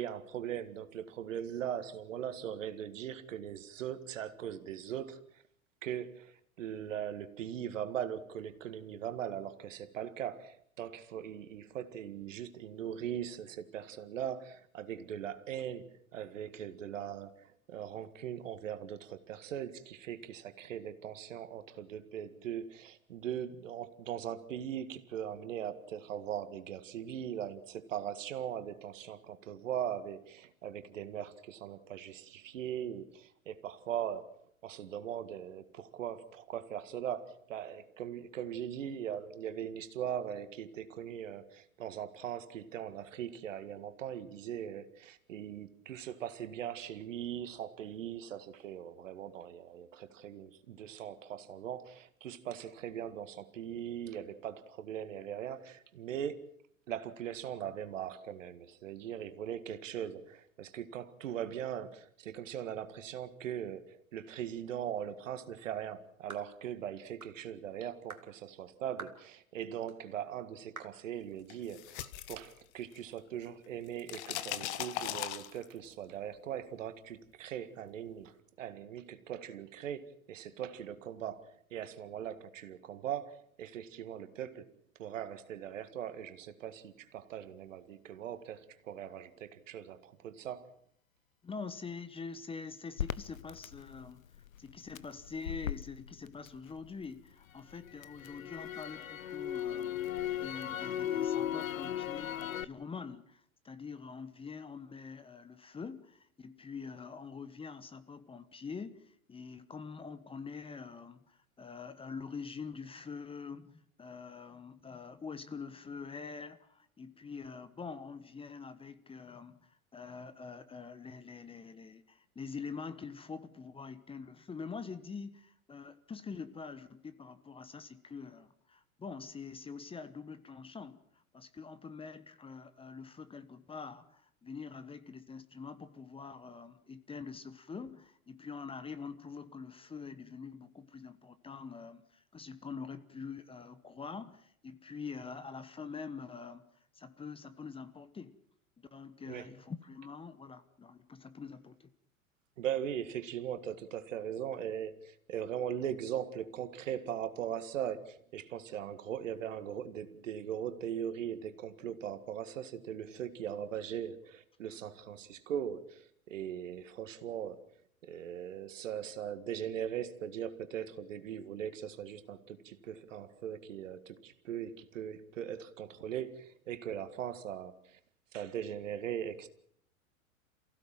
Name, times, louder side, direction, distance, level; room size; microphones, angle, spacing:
voice 1, 0.0-5.4 5.8-56.5 56.9-84.7 85.0-90.8 149.3-149.5 152.6-167.7 168.0-178.0 178.3-179.5, right 9 dB, 65° right, 2.0 m, -40 dB
sound 1, 66.3-66.5 67.2-67.4 68.1-68.3 69.0-69.2 69.9-70.0 70.8-71.0, right 4 dB, 85° right, 2.1 m, -46 dB
coqueteleira com liquido, 71.5-73.2 73.5-75.9, left 13 dB, 55° left, 1.5 m, -39 dB
voice 2, 91.4-146.7 146.9-148.3 148.8-151.9, left 5 dB, 15° left, 1.2 m, -45 dB
Crackle, 93.0-97.1 97.5-102.6, left 10 dB, 75° left, 0.9 m, -37 dB
28.0 x 16.0 x 7.6 m
figure-of-eight pair, 95°, 41 cm